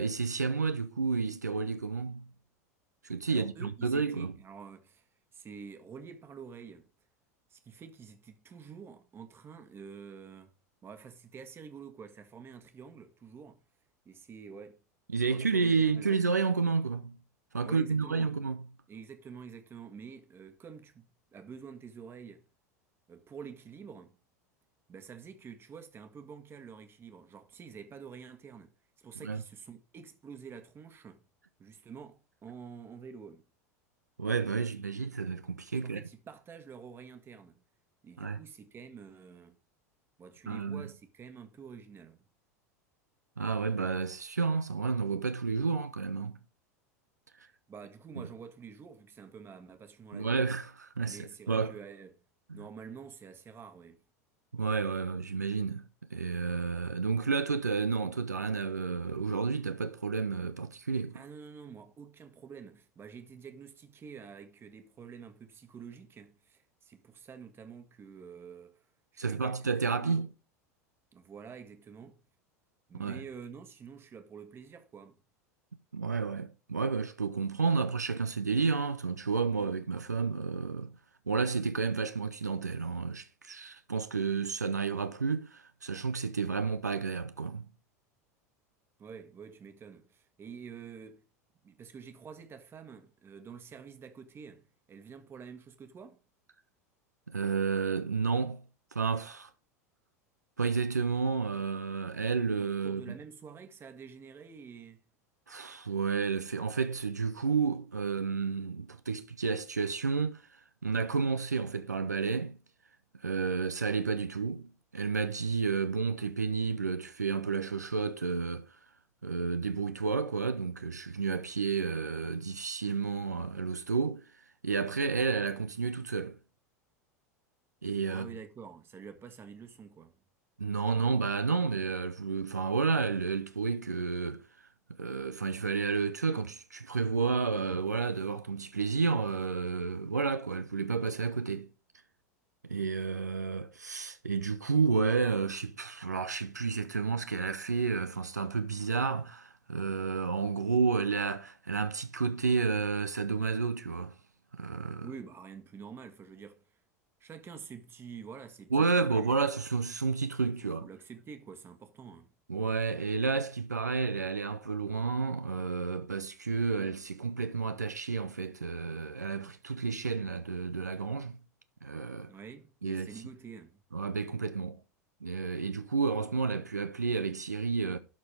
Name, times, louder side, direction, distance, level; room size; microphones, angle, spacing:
voice 1, 0.0-2.3 3.0-4.3 15.1-17.2 17.5-18.6 29.2-29.4 34.2-36.0 38.2-38.4 40.5-40.8 43.4-46.4 48.2-48.3 50.1-50.7 51.0-51.7 52.5-52.6 54.5-55.8 56.1-61.1 69.2-70.3 72.9-73.2 75.9-80.9 81.3-87.7 97.3-98.6 98.9-99.5 100.6-103.1 105.5-112.6 113.2-118.7 119.2-126.4 127.8-128.3 130.6-134.5 134.9-141.7 142.6-154.1 154.5-155.1 158.7-160.9 162.5-171.4 171.8-172.3 172.8-173.1 173.9-174.8 175.2-178.0, right 5 dB, 85° right, 0.6 m, -31 dB
voice 2, 3.3-5.1 5.3-6.9 7.5-10.5 10.8-13.6 14.0-14.8 15.3-16.1 17.6-18.4 18.9-22.4 23.1-24.2 24.9-31.3 31.6-33.5 35.7-37.6 38.0-39.6 40.2-42.2 47.7-50.5 51.1-52.2 52.5-54.0 61.1-68.9 69.1-70.3 71.1-72.2 72.9-75.2 89.0-91.2 91.6-96.2 102.8-105.0 128.1-130.2 155.0-156.8 157.2-159.4 160.8-162.3 172.3-173.8, right 6 dB, 25° right, 1.5 m, -48 dB
12.0 x 4.3 x 5.0 m
figure-of-eight pair, 80°, 9 cm